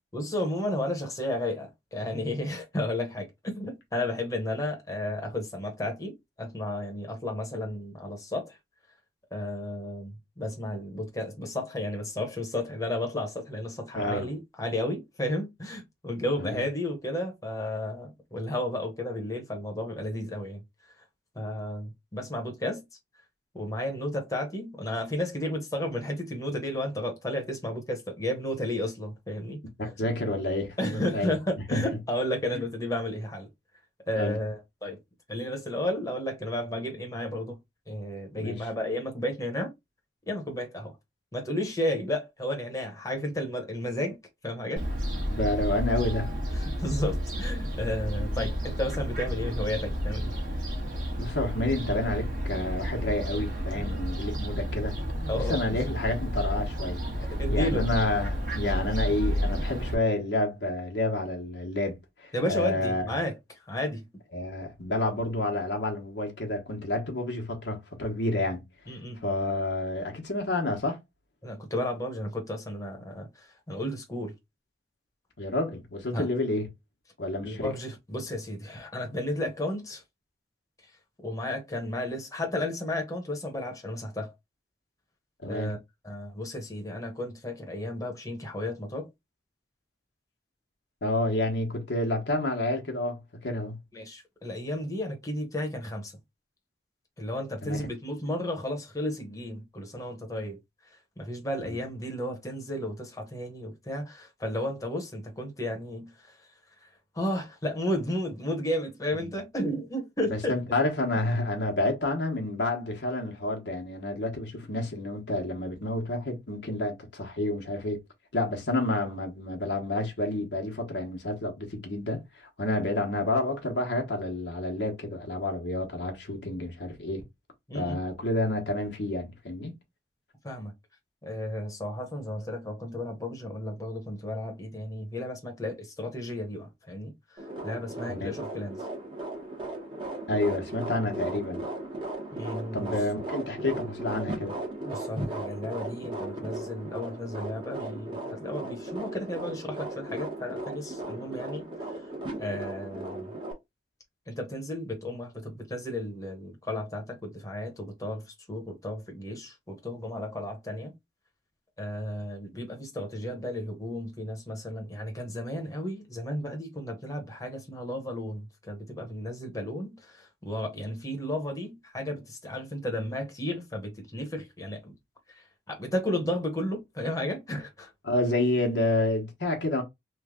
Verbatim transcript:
بص عموما هو انا شخصيه رايقه يعني اقول لك حاجه. انا بحب ان انا آه، اخد السماعه بتاعتي اطلع، يعني اطلع مثلا على السطح. أه بسمع البودكاست بالسطح، يعني ما تستوعبش بالسطح ده، انا بطلع على السطح لان السطح اه. عالي عالي قوي فاهم. والجو بيبقى اه. هادي وكده ف والهواء بقى وكده بالليل، فالموضوع بيبقى لذيذ قوي يعني. فبسمع بودكاست ومعايا النوتة بتاعتي. وانا في ناس كتير بتستغرب من حتة النوتة دي، اللي هو انت طالع تسمع بودكاست طب جايب نوتة ليه اصلا، فاهمني؟ هتذاكر ولا ايه؟ ايوه. اقول لك انا النوتة دي بعمل ايه حل. حلو. آه طيب خليني بس الاول اقول لك انا بقى بجيب ايه معايا برضه. آه بجيب معايا ماشي. بقى يا اما كوبايه نعناع يا اما كوبايه قهوه. ما تقوليش شاي، لا هو نعناع، عارف انت الم- المزاج، فاهم حاجه؟ ده روقان قوي ده. بالظبط. آه طيب انت مثلا بتعمل ايه من هواياتك، بتعمل ايه؟ بص يا ابو حميد، انت باين عليك آه، واحد رايق قوي، فاهم ليك مودك كده. اه بص اه. انا ليا في الحاجات مترقعه شويه. يعني اديله. انا يعني انا ايه انا بحب شويه اللعب لعب على اللاب. يا باشا ودي آه معاك عادي. آه بلعب برضو على العاب على الموبايل كده، كنت لعبت ببجي فتره فتره كبيره يعني. م- م. فاكيد سمعت عنها صح؟ انا كنت بلعب بابجي، انا كنت اصلا انا انا اولد سكول. يا راجل وصلت الليفل ايه؟ ولا مش فاكر؟ بابجي بص يا سيدي، انا اتبنيت لي اكونت ومعايا، كان معايا لسه حتى الان لسه معايا اكونت بس ما بلعبش، انا مسحتها. آه تمام. آه بص يا سيدي، انا كنت فاكر ايام بقى بوشينكي حاويات مطار. اه يعني كنت لعبتها مع العيال كده، اه فاكرها اه. ماشي، الايام دي انا الكيدي بتاعي كان خمسة. اللي هو انت بتنزل تمام. بتموت مره خلاص خلص الجيم، كل سنه وانت طيب. مفيش بقى مم. الايام دي اللي هو بتنزل وتصحى تاني وبتاع. فاللي هو انت بص انت كنت يعني اه لا مود مود مود جامد، فاهم مم. انت؟ بس انت عارف انا انا بعدت عنها من بعد فعلا الحوار ده. يعني انا دلوقتي بشوف الناس اللي انت لما بتموت واحد ممكن لا انت تصحيه ومش عارف ايه. لا بس انا ما ما, ما بلعبهاش بقالي بقالي فتره، يعني من ساعه الابديت الجديد ده. وانا بعيد عنها، بلعب اكتر بقى حاجات على ال- على اللاب كده، العاب عربيات، العاب شوتينج، مش عارف ايه. م- م. فكل ده انا تمام فيه يعني، فاهمني. فاهمك. آه صراحة زي ما قلت لك، لو كنت بلعب ببجي هقول لك برضه كنت بلعب ايه تاني. في لعبة اسمها كلا... استراتيجية دي بقى فاهمني. لعبة اسمها كلاش اوف تمام. كلانز. ايوه سمعت عنها تقريبا. طب بص ممكن تحكي لي تفاصيل عنها كده؟ بص على حاجة، اللعبة دي انت بتنزل اول ما تنزل لعبة بي... هتلاقوا بيشرحوا كده كده بقى، يشرح لك شوية حاجات ف- فاكس المهم يعني. آه... انت بتنزل بتقوم بت... بتنزل ال- القلعة بتاعتك والدفاعات، وبتطور في السور وبتطور في الجيش وبتهجم على قلعات تانية. آه بيبقى في استراتيجيات بقى للهجوم. في ناس مثلا يعني كان زمان قوي زمان بقى دي كنا بنلعب بحاجه اسمها لافا لون، كانت بتبقى بننزل بالون و يعني في اللافا دي حاجه بتست... عارف انت دمها كتير فبتتنفخ يعني، بتاكل الضرب كله، فاهم حاجه؟ اه زي ده بتاع كده.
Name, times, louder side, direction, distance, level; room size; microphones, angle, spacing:
voice 1, 0.1-8.6 9.3-20.6 21.3-22.8 23.5-29.6 30.8-33.5 34.1-35.0 35.3-37.6 37.9-39.7 40.3-40.9 41.3-44.2 44.4-44.8 46.5-50.3 53.8-54.0 55.2-55.6 57.3-57.9 62.3-64.1 68.9-69.2 71.4-74.3 76.1-76.3 77.4-80.0 81.2-84.3 85.4-85.8 86.0-89.1 93.9-96.1 97.2-100.6 101.2-106.5 106.8-106.9 107.1-110.5 127.7-128.0 130.4-130.7 131.2-138.8 142.3-142.9 144.8-152.0 152.4-153.3 154.3-160.9 161.8-174.9 175.3-177.9, left 1 dB, 20° left, 0.9 m, -33 dB
voice 2, 13.9-14.3 16.4-16.6 29.8-31.3 31.7-31.8 32.5-32.6 34.2-34.4 38.4-38.6 45.3-46.3 51.2-54.9 55.3-63.1 64.3-71.0 75.4-76.7 77.2-77.7 85.4-85.7 91.0-93.8 97.6-97.8 101.6-101.8 109.1-109.3 110.3-118.0 118.3-127.2 127.7-129.7 138.1-138.3 140.3-141.6 142.7-144.6 178.0-179.8, left 2 dB, 85° left, 1.0 m, -29 dB
Fowl, 44.8-59.9, equal, 50° right, 1.2 m, -31 dB
sound 1, 137.4-153.5, right 1 dB, 30° right, 0.9 m, -36 dB
3.2 x 2.2 x 3.5 m
head